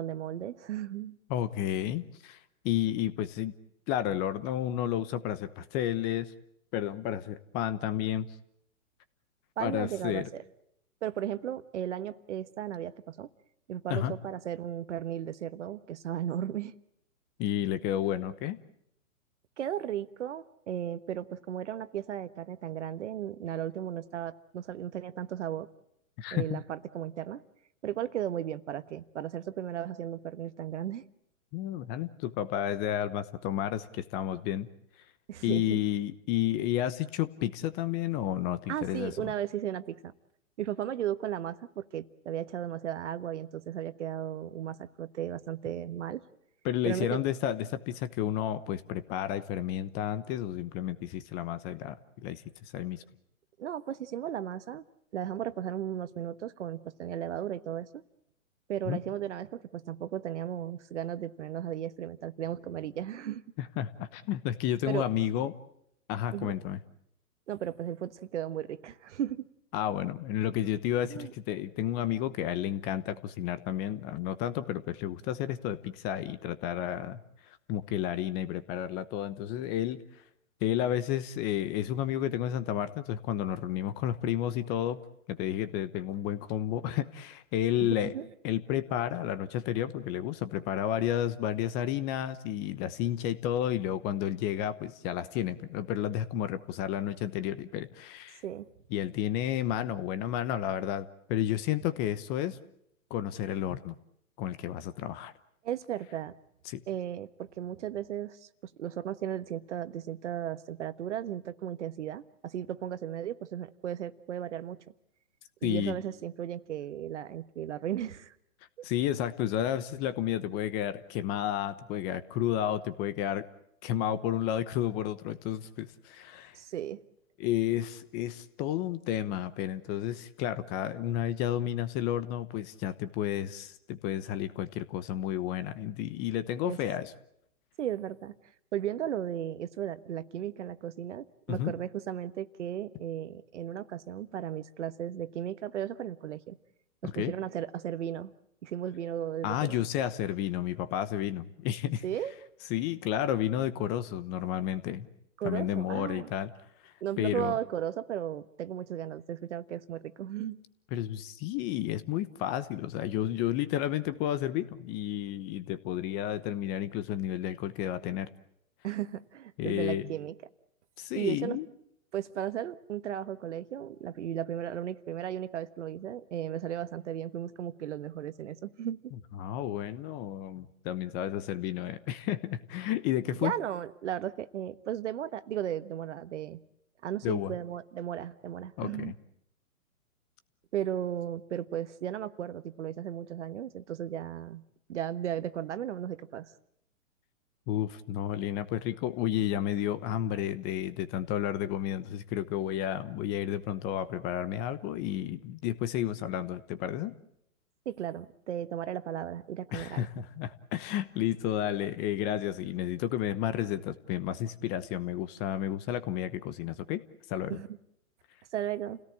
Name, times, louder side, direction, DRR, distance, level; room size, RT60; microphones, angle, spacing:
voice 1, 0.0-1.2 9.6-10.4 11.0-13.3 13.7-16.7 19.6-25.7 26.3-27.4 27.8-31.0 35.3-35.8 38.7-40.1 40.6-46.2 46.8-47.2 53.6-54.8 55.1-58.0 58.7-63.4 64.9-65.1 66.3-66.5 67.5-69.5 71.1-71.3 87.8-88.3 98.4-98.7 105.6-106.3 106.9-108.5 108.8-114.8 115.6-118.3 118.8-118.9 126.5-127.0 136.6-136.8 137.8-138.3 138.7-146.6 147.0-148.3 148.6-149.7 152.0-152.3 155.4-156.3 157.0-160.6 168.8-170.3 171.1-171.6 172.1-179.0 183.4-186.6 187.0-189.1 190.7-194.6 194.9-196.5 207.8-210.1 217.5-217.7 218.5-219.0, right 10 dB, 55° right, 13 dB, 1.3 m, -35 dB
voice 2, 1.3-2.4 2.6-3.5 3.9-6.3 6.7-8.3 9.6-10.3 13.9-14.1 17.4-18.6 26.2-26.6 31.5-34.7 35.4-39.3 46.6-52.4 52.7-53.0 58.9-59.0 63.6-65.5 66.1-66.8 69.7-77.2 77.7-80.0 80.6-85.0 85.3-88.1 88.4-98.4 98.9-102.6 103.1-103.9 104.4-105.3 106.7-106.8 115.6-115.9 118.8-123.4 123.8-126.6 127.4-137.1 141.5-141.7 147.0-147.3 149.4-152.0 152.7-155.1 155.4-156.5 156.8-157.6 160.9-168.3 169.6-170.1 171.0-171.6 179.4-183.5 187.2-187.5 188.8-189.1 197.7-207.1 209.7-217.0 217.3-217.6, left 11 dB, 25° left, 14 dB, 1.0 m, -31 dB
30.0 x 17.5 x 8.6 m, 0.76 s
hypercardioid pair, 140°, 42 cm